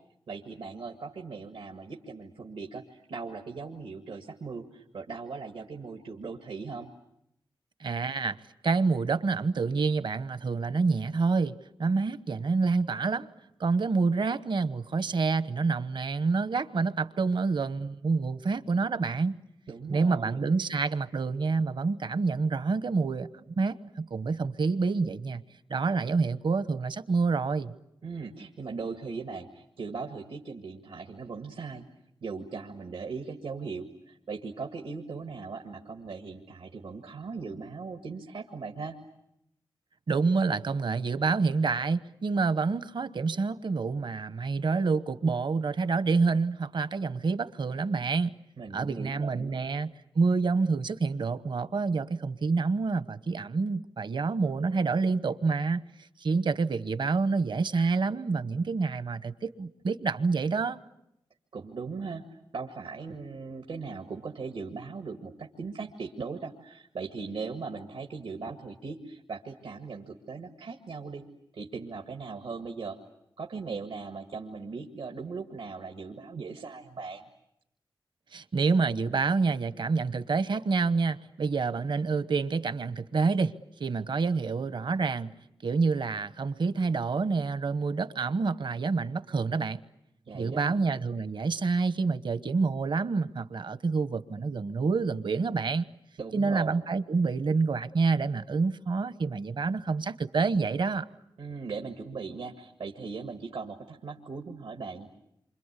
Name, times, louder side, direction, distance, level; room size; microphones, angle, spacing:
voice 1, 0.3-6.9 19.7-20.4 28.0-31.8 32.2-39.0 48.6-49.6 61.5-71.3 71.5-73.0 73.4-77.2 90.3-90.8 96.2-96.7 101.4-105.1, right 4 dB, 85° right, 1.8 m, -39 dB
voice 2, 7.8-8.4 8.6-13.3 13.6-19.4 19.9-25.4 25.7-27.7 40.1-48.3 48.7-55.8 56.2-60.8 78.3-83.5 83.8-85.3 85.6-89.8 90.3-95.9 96.3-101.1, right 4 dB, 60° right, 1.1 m, -27 dB
28.0 x 25.5 x 8.3 m
cardioid pair, 55°, 9 cm